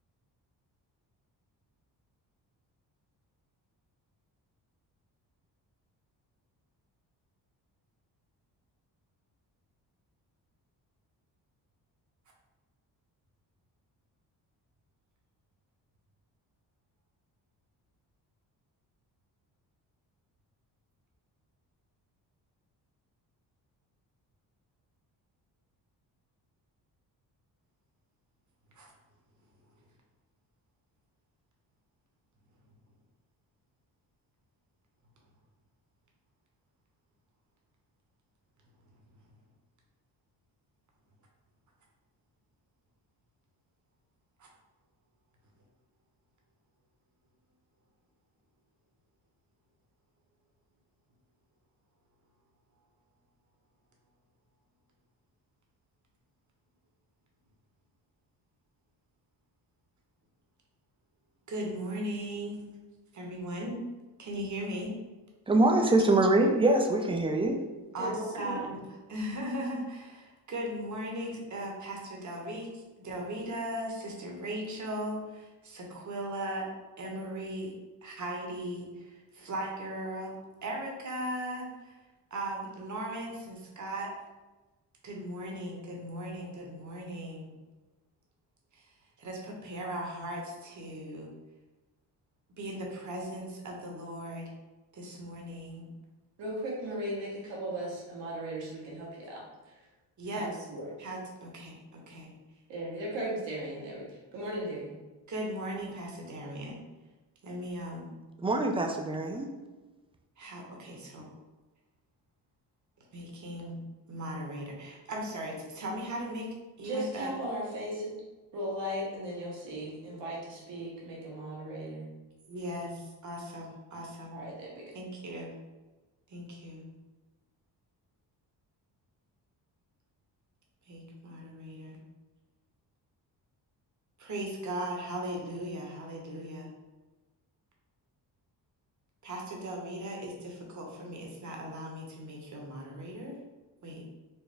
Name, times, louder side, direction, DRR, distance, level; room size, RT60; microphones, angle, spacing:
voice 1, 61.5-62.6 63.1-63.8 64.2-64.9 67.9-68.8 69.1-76.7 77.0-77.7 78.0-80.3 80.6-82.0 82.3-84.1 85.0-87.5 88.8-88.9 89.2-91.3 92.6-94.5 94.9-95.9 100.2-100.7 101.0-102.3 105.3-106.8 107.4-108.1 110.4-111.3 113.1-113.8 114.1-116.5 116.8-117.3 122.5-124.4 124.9-125.5 126.3-126.9 130.9-132.0 134.2-136.7 139.2-143.4 143.8-144.0, right 1 dB, 40° right, -1 dB, 1.1 m, -38 dB
voice 2, 65.5-67.6 108.4-109.5, right 2 dB, 15° right, 3 dB, 0.5 m, -24 dB
voice 3, 68.0-68.6 96.4-99.4 100.3-100.9 102.7-104.0 104.3-105.0 116.8-118.2 118.5-122.1 124.3-124.8, right 1 dB, 80° right, -4 dB, 1.5 m, -37 dB
4.5 x 2.1 x 3.3 m, 1.2 s
cardioid pair, 85°, 43 cm